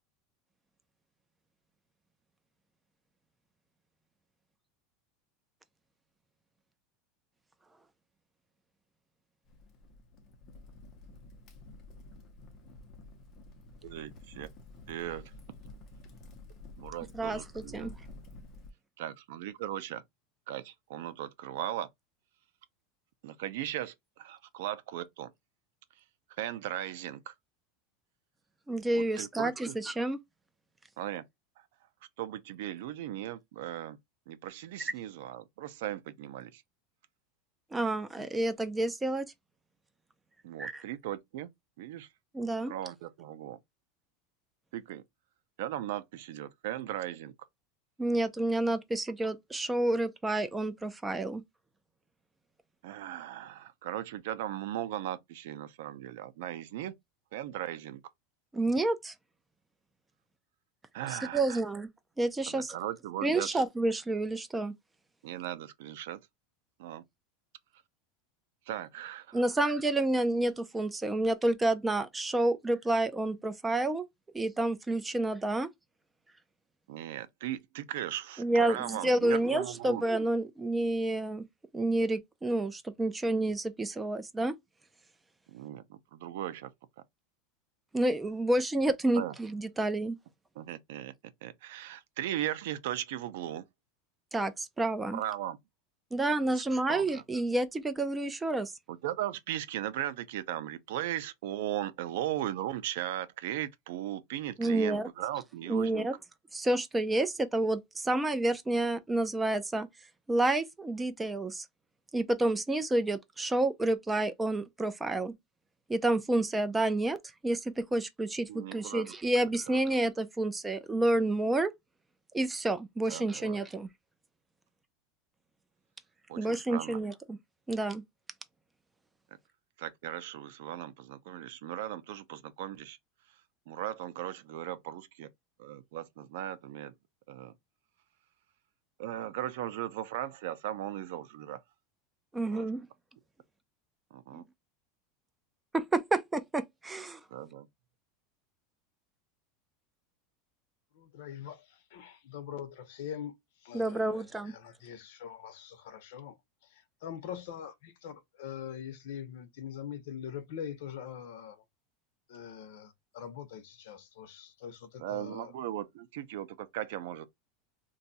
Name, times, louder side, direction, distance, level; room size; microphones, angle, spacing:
Crackle, 9.5-18.7, left 2 dB, 30° left, 0.7 m, -50 dB
voice 1, 13.8-14.5 14.9-15.2 16.8-17.9 19.0-20.0 20.5-21.9 23.2-25.3 26.0-26.1 26.3-27.3 28.9-29.7 31.0-31.2 31.6-31.7 32.2-34.0 34.3-36.6 38.2-38.3 40.4-41.5 41.8-42.1 42.7-43.6 44.7-45.0 45.6-47.3 52.8-56.9 57.3-58.0 60.9-61.6 62.5-63.6 65.2-66.2 66.8-67.0 68.7-69.4 76.9-80.0 85.5-86.7 89.2-89.3 90.6-91.1 91.4-93.6 95.1-95.6 96.5-96.6 96.9-97.1 98.9-106.1 118.5-119.1 119.4-119.8 123.1-123.6 126.3-127.0 129.8-133.0 133.7-135.3 135.6-136.9 137.3-137.5 139.0-141.6 142.5-142.7 144.1-144.4 147.3-147.6 165.0-167.3, right 12 dB, 70° right, 0.4 m, -38 dB
voice 2, 17.1-17.9 28.7-30.2 37.7-39.3 40.6-40.8 42.3-42.7 48.0-51.4 58.5-59.1 61.1-61.9 62.2-62.8 63.2-64.7 69.3-74.0 74.3-75.7 78.4-81.5 81.7-84.6 87.9-90.2 94.3-95.2 96.1-98.7 104.6-105.1 105.7-106.2 106.5-109.9 110.3-111.7 112.1-115.3 115.9-121.7 122.3-123.9 126.4-127.4 127.7-128.0 142.3-142.8 144.3-144.4 145.7-147.2 153.7-154.6, right 2 dB, 10° right, 0.3 m, -29 dB
voice 3, 150.9-156.4 156.6-161.6 162.3-165.5, left 9 dB, 70° left, 0.7 m, -43 dB
2.5 x 2.3 x 3.9 m
supercardioid pair, 165°, 0 cm